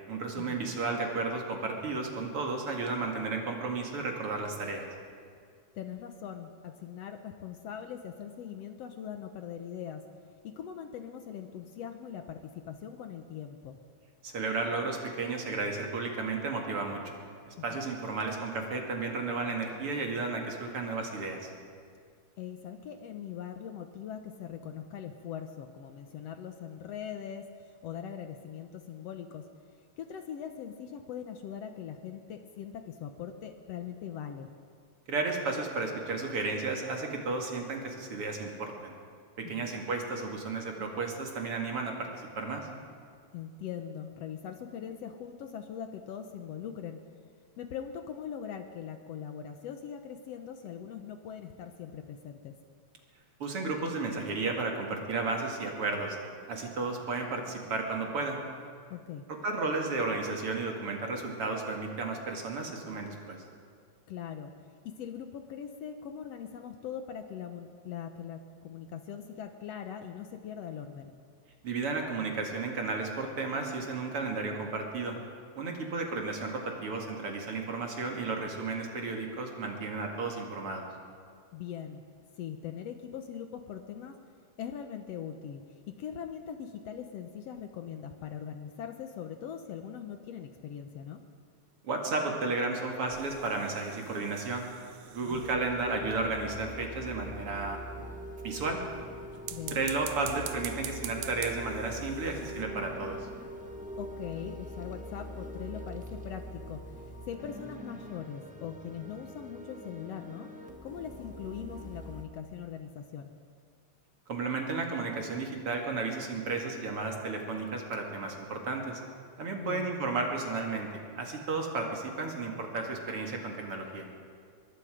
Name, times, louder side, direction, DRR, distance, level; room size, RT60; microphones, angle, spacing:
voice 1, 0.1-4.9 14.2-17.0 17.5-21.5 35.1-38.9 39.4-42.7 53.4-56.2 56.5-58.4 59.4-63.4 71.6-75.2 75.6-80.8 91.8-94.7 95.1-97.8 98.4-98.8 99.7-103.3 114.3-119.0 119.4-124.1, right 3 dB, 50° right, 1 dB, 2.9 m, -33 dB
voice 2, 5.8-10.0 10.4-13.8 17.7-17.8 22.4-29.5 30.0-34.5 39.4-39.7 43.3-47.0 47.6-52.6 58.9-59.3 64.1-64.5 64.9-71.1 75.7-75.9 81.5-82.0 82.4-84.2 84.6-91.2 95.2-95.5 99.5-99.8 104.0-110.5 110.8-113.3 119.6-119.9, left 8 dB, 65° left, 7 dB, 1.9 m, -41 dB
sound 1, 93.1-95.9 99.3-102.6, right 11 dB, 85° right, 2.3 m, -44 dB
sound 2, 95.3-112.3, equal, 10° right, 0.5 m, -43 dB
24.0 x 22.0 x 5.0 m, 2.2 s
omnidirectional pair, 3.3 m